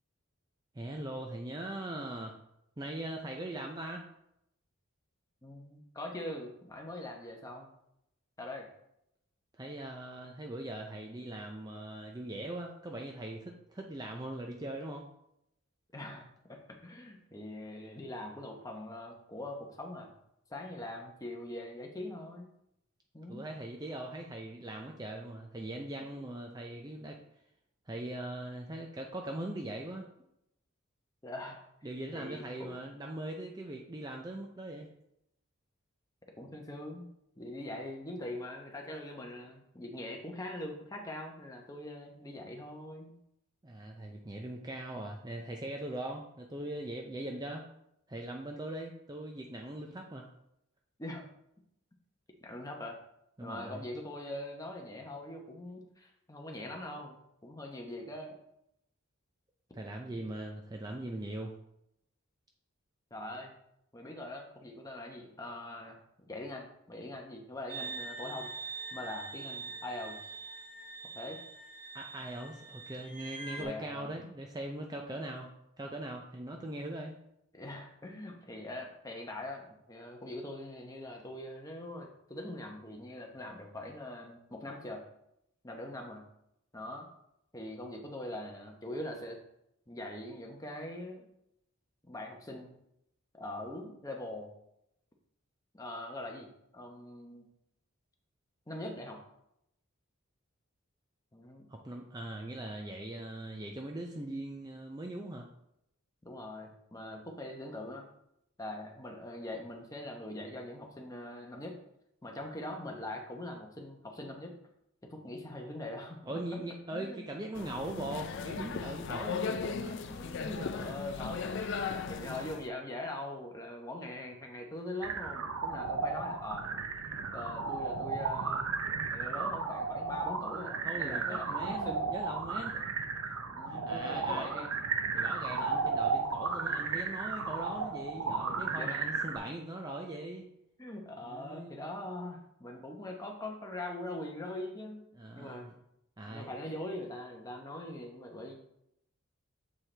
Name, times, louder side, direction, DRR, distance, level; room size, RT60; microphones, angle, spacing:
voice 1, 0.7-2.4 2.8-4.1 9.6-15.1 23.3-27.2 27.9-30.1 31.8-34.9 43.6-47.6 48.1-50.3 53.4-53.9 59.7-61.5 71.9-75.5 75.8-77.2 101.7-105.5 116.2-120.0 120.6-120.7 130.8-132.8 133.7-134.7 135.1-140.5 141.2-141.8 145.1-145.8 146.2-146.5, right 1 dB, 20° right, 1 dB, 0.4 m, -41 dB
voice 2, 5.4-7.7 8.4-8.7 15.9-20.1 20.5-22.5 23.1-23.4 31.2-31.6 32.1-32.8 36.4-37.1 37.4-43.1 51.0-51.3 52.4-53.0 53.4-58.4 63.1-63.5 63.9-68.5 68.9-70.2 71.1-71.4 73.6-74.1 77.5-85.0 85.6-86.2 86.7-87.1 87.5-89.4 89.9-91.3 92.0-92.7 93.3-94.5 95.7-97.5 98.7-99.2 101.3-101.7 106.2-108.0 108.6-111.8 112.2-114.5 115.0-116.2 116.9-117.2 119.5-119.6 119.9-121.5 122.0-126.7 127.2-128.6 129.1-132.2 133.5-134.8 138.4-139.0 140.8-145.0 145.4-145.7 146.3-148.5, left 1 dB, 15° left, 1 dB, 0.9 m, -42 dB
sound 1, 67.7-73.6, right 4 dB, 35° right, 1.1 m, -44 dB
sound 2, 117.6-122.7, left 5 dB, 55° left, 0.4 m, -37 dB
sound 3, 125.0-139.4, right 4 dB, 80° right, 0.6 m, -34 dB
7.3 x 4.6 x 3.3 m, 0.79 s
head